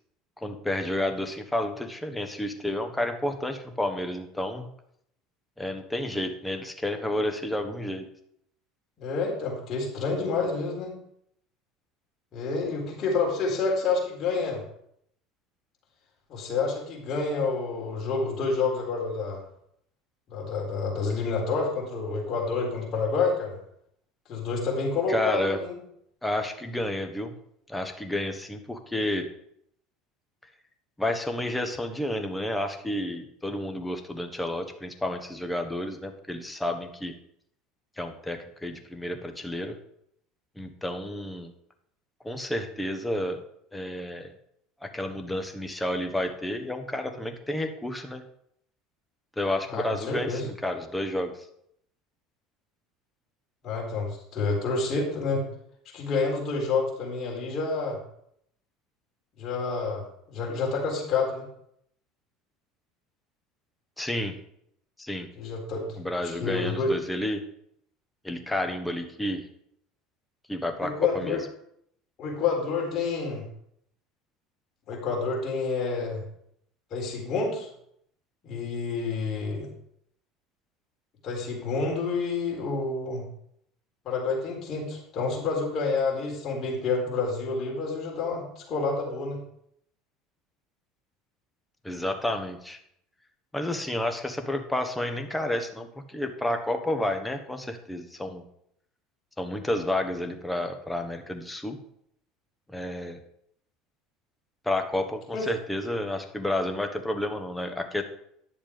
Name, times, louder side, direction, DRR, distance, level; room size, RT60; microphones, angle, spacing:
voice 1, 0.4-4.7 5.6-8.0 25.1-25.6 26.2-27.3 27.7-29.3 31.0-37.1 38.0-39.8 40.6-41.5 42.2-43.4 43.7-44.3 44.8-48.2 49.4-51.5 64.0-64.3 65.0-65.3 66.0-67.4 68.2-69.4 70.5-71.4 91.8-92.8 93.5-98.4 99.4-101.8 102.7-103.2 104.6-108.0, left 1 dB, 5° left, 6 dB, 1.3 m, -30 dB
voice 2, 9.0-11.0 12.3-14.6 16.3-19.4 20.3-23.5 24.3-25.8 49.7-50.4 53.6-55.4 55.9-58.0 59.4-60.0 60.3-61.5 65.4-66.0 66.4-66.9 70.8-71.4 72.2-73.4 74.9-76.2 76.9-77.7 78.4-79.7 81.2-83.2 84.0-89.4 105.3-105.5, left 4 dB, 45° left, -2 dB, 4.1 m, -28 dB
10.5 x 6.9 x 5.2 m, 0.71 s
supercardioid pair, 120°, 0 cm